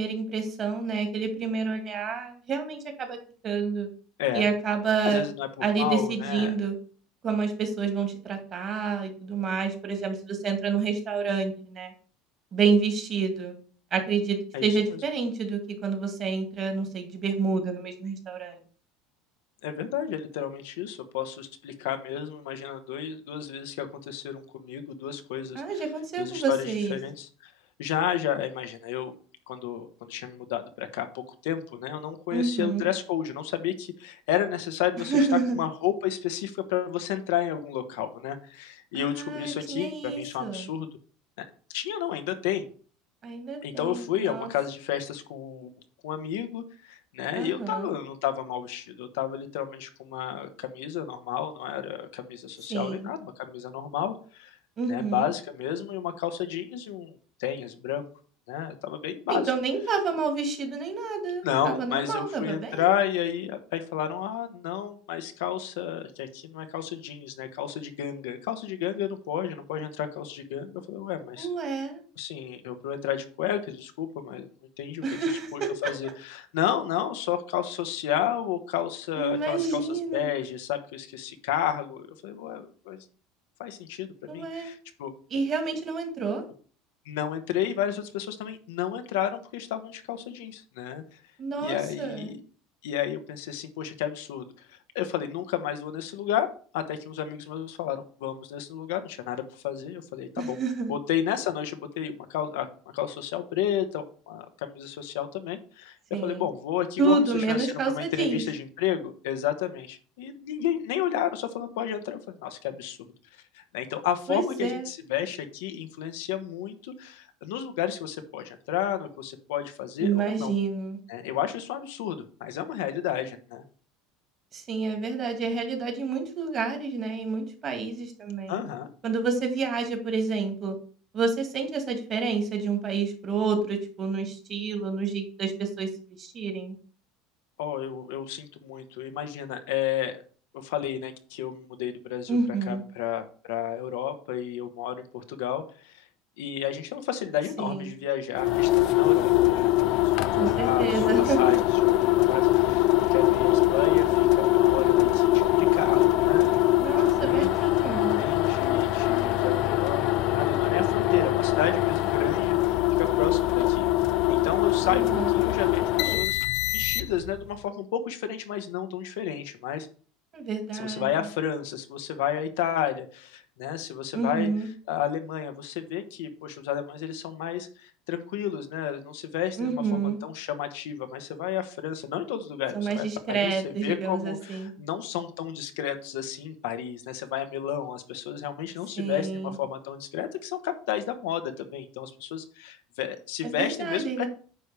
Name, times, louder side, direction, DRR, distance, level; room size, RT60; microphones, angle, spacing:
voice 1, 0.0-3.2 3.4-3.9 4.3-5.3 5.6-6.7 7.2-11.9 12.5-13.5 13.9-18.6 25.6-27.0 32.3-32.8 35.0-35.6 38.9-40.7 43.2-44.5 47.3-47.9 52.7-53.1 54.8-55.3 59.3-62.9 71.4-72.0 75.0-75.7 79.2-80.3 84.3-84.7 85.3-86.4 91.4-92.3 100.4-100.9 106.1-106.5 107.0-108.4 114.3-114.9 120.0-121.0 124.5-128.6 129.0-130.8 131.1-135.9 136.2-136.8 142.3-142.8 147.6-147.9 150.4-151.6 156.8-158.2 164.9-165.3 170.3-171.1 174.1-174.7 179.6-180.2 182.7-184.7 189.0-189.6 193.6-194.3, right 4 dB, 30° right, 5 dB, 2.0 m, -29 dB
voice 2, 5.0-6.5 14.5-14.7 19.6-25.6 26.2-27.5 27.8-29.1 29.5-35.2 35.6-40.9 41.4-42.7 43.6-45.7 46.0-54.6 54.9-58.1 58.5-59.5 61.4-71.5 72.2-74.5 74.8-75.0 75.5-83.0 83.6-85.1 87.1-91.0 91.6-92.4 92.8-94.4 94.9-96.5 96.7-100.6 100.9-102.7 102.9-107.2 107.5-113.0 113.5-120.5 121.1-123.6 128.5-128.9 137.6-140.2 140.5-142.4 142.7-146.0 146.4-151.0 151.3-156.6 157.0-157.5 158.1-163.9 164.3-166.4 166.7-169.9 170.7-174.5 174.9-194.3, left 10 dB, 90° left, 8 dB, 1.2 m, -31 dB
sound 1, 148.3-167.3, left 18 dB, 55° left, 0.4 m, -23 dB
9.5 x 3.3 x 6.8 m, 0.42 s
cardioid pair, 150°, 0 cm